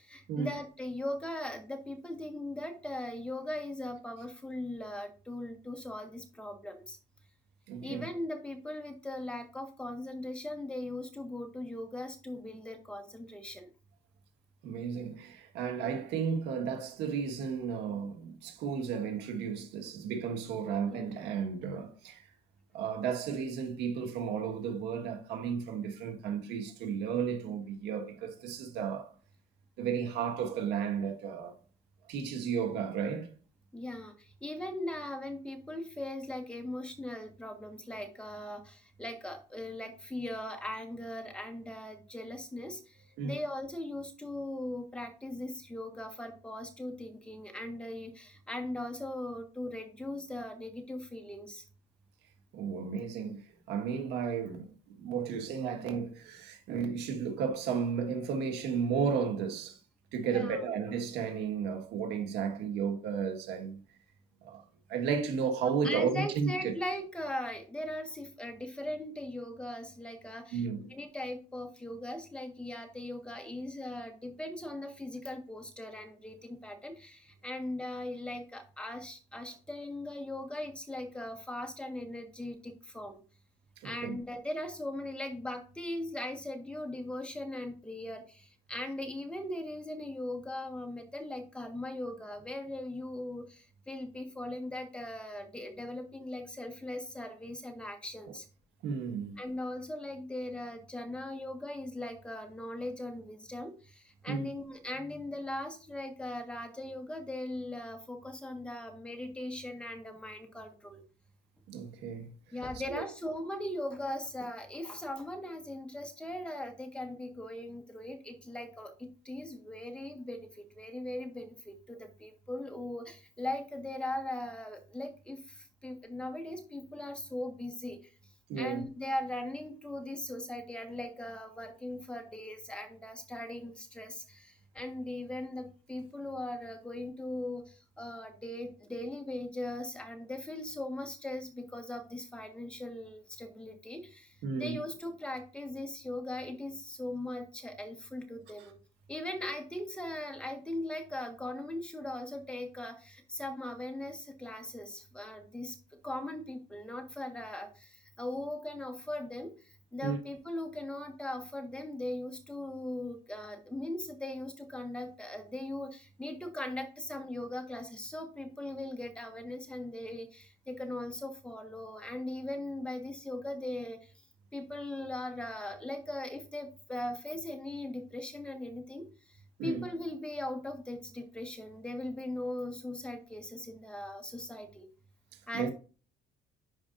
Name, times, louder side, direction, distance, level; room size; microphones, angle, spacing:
voice 1, 0.1-7.0 7.8-13.7 33.7-34.1 34.4-42.8 43.2-51.6 60.2-60.6 65.8-70.6 70.9-83.2 83.8-88.2 88.7-93.4 93.9-98.4 99.4-103.8 104.2-111.0 112.5-125.4 125.8-128.0 128.6-137.6 138.0-144.3 144.5-148.8 149.1-155.7 156.0-157.9 158.2-159.5 159.9-174.0 174.5-179.1 179.6-184.8 185.5-185.7, left 1 dB, 5° left, 1.6 m, -39 dB
voice 2, 7.7-8.1 14.6-22.2 22.7-29.1 29.8-31.5 32.1-33.3 43.2-43.4 52.5-53.4 53.7-54.7 55.0-59.8 60.1-63.8 64.4-64.6 64.9-66.7 70.5-70.9 83.8-84.1 98.8-99.4 104.3-104.5 111.7-112.3 112.9-113.0 128.5-128.8 144.4-144.8 160.0-160.2 179.6-179.8 185.5-185.7, right 6 dB, 85° right, 1.7 m, -33 dB
10.5 x 5.1 x 2.7 m
cardioid pair, 110°, 17 cm